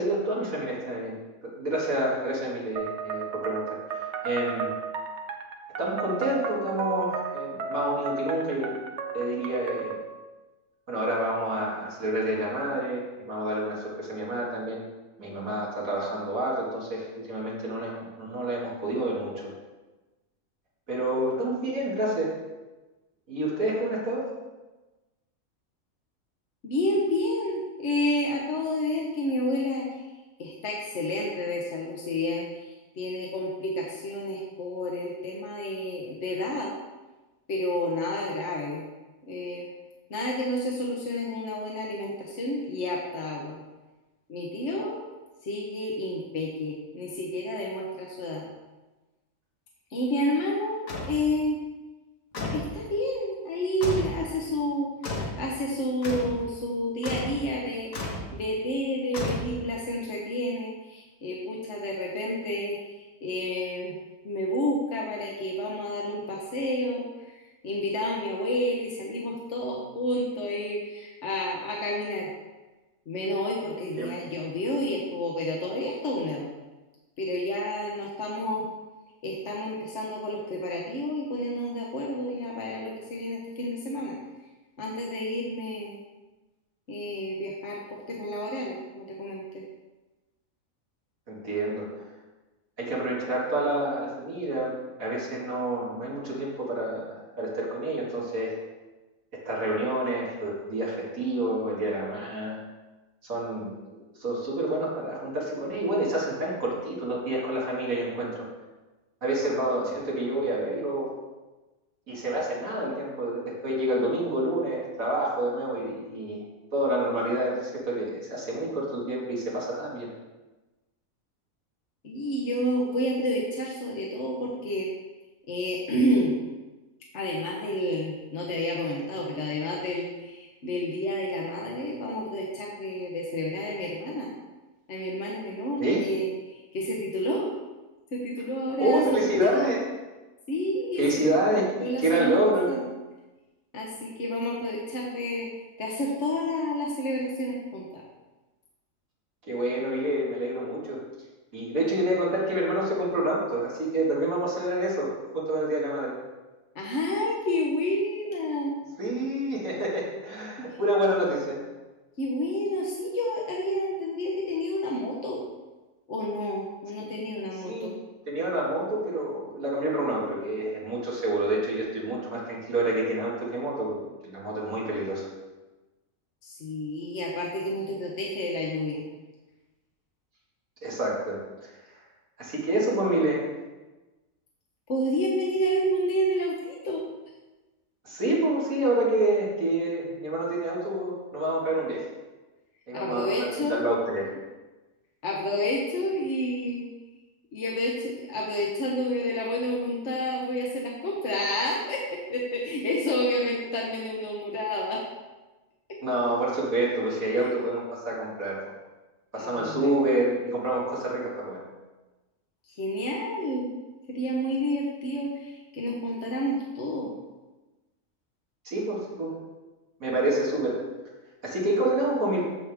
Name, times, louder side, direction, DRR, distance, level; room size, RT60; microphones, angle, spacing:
voice 1, 0.0-4.8 5.8-8.8 9.1-10.0 10.9-14.8 15.2-19.5 20.9-22.4 23.3-24.3 73.9-74.3 91.3-92.0 92.8-98.6 99.3-102.6 103.2-108.5 109.2-111.1 112.1-116.4 116.7-120.1 135.8-136.1 138.8-139.8 141.0-142.7 149.5-151.0 151.5-156.2 159.0-161.6 167.6-167.9 168.3-175.3 180.8-181.7 182.4-183.5 188.0-192.0 192.9-194.3 206.0-208.7 209.3-211.6 218.6-219.3 220.0-220.9 221.4-222.4, right 1 dB, 80° right, -6 dB, 2.6 m, -28 dB
sound 1, 2.8-10.1, right 5 dB, 60° right, 1.1 m, -34 dB
voice 2, 26.6-29.9 30.4-32.6 33.0-36.7 37.5-38.8 39.3-39.7 40.1-43.6 44.3-45.0 45.4-48.4 49.9-51.6 52.5-63.9 64.2-72.3 73.1-76.4 77.2-78.7 79.2-84.1 84.8-86.0 86.9-89.6 122.0-124.9 125.5-126.3 127.1-134.3 134.9-137.5 138.1-139.0 139.5-139.6 140.5-142.4 142.7-142.8 143.7-145.5 145.8-148.0 156.7-158.8 162.2-165.4 166.1-167.9 176.4-179.0 184.9-187.0 192.9-193.8 195.2-196.8 197.5-205.0 207.4-207.5 209.4-209.9 212.7-213.7 214.1-217.1, left 1 dB, 60° left, -2 dB, 1.5 m, -30 dB
sound 2, 50.9-51.2 52.3-52.7 53.8-54.2 55.0-55.4 56.0-56.4 57.0-57.4 57.9-58.3 59.1-59.8, left 2 dB, 75° left, 1.8 m, -32 dB
15.0 x 5.3 x 3.5 m, 1.1 s
omnidirectional pair, 1.4 m